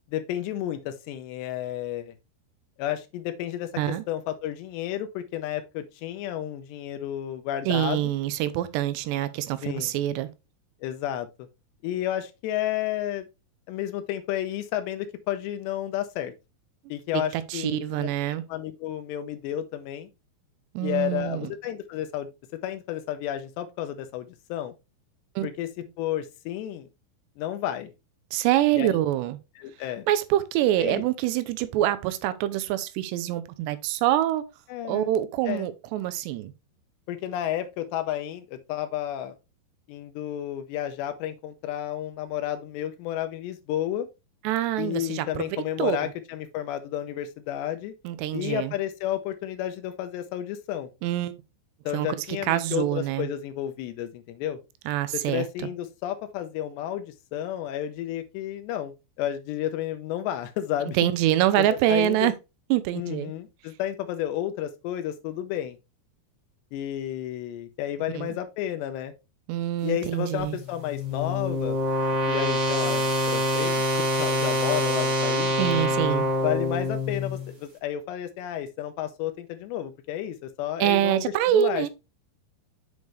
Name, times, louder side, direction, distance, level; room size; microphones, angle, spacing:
voice 1, 0.1-2.1 2.8-8.0 9.6-9.9 10.8-11.5 11.8-13.3 13.7-16.3 16.9-18.1 18.5-20.1 20.8-22.3 22.6-24.7 25.4-25.7 26.0-26.9 27.4-27.9 28.7-29.0 29.6-30.1 30.8-31.0 34.7-35.1 35.5-35.7 37.1-39.4 39.9-44.1 44.8-47.9 48.3-50.9 51.9-54.6 55.1-61.0 61.6-62.3 62.9-65.8 66.7-69.1 69.8-71.8 72.3-73.8 74.1-75.6 76.4-81.2 81.5-81.9, left 12 dB, 80° left, 2.8 m, -31 dB
voice 2, 7.7-10.3 17.3-18.4 20.7-21.5 25.4-25.5 28.3-29.4 30.1-34.4 34.9-36.5 44.4-45.4 45.8-46.1 48.0-48.7 51.0-51.3 51.9-53.3 54.9-55.5 60.9-62.3 62.7-63.3 68.1-68.4 69.5-70.6 75.6-76.3 80.8-81.9, right 13 dB, 90° right, 2.8 m, -25 dB
sound 1, 70.4-77.5, left 1 dB, 30° right, 2.6 m, -26 dB
7.8 x 5.4 x 3.2 m
omnidirectional pair, 5.0 m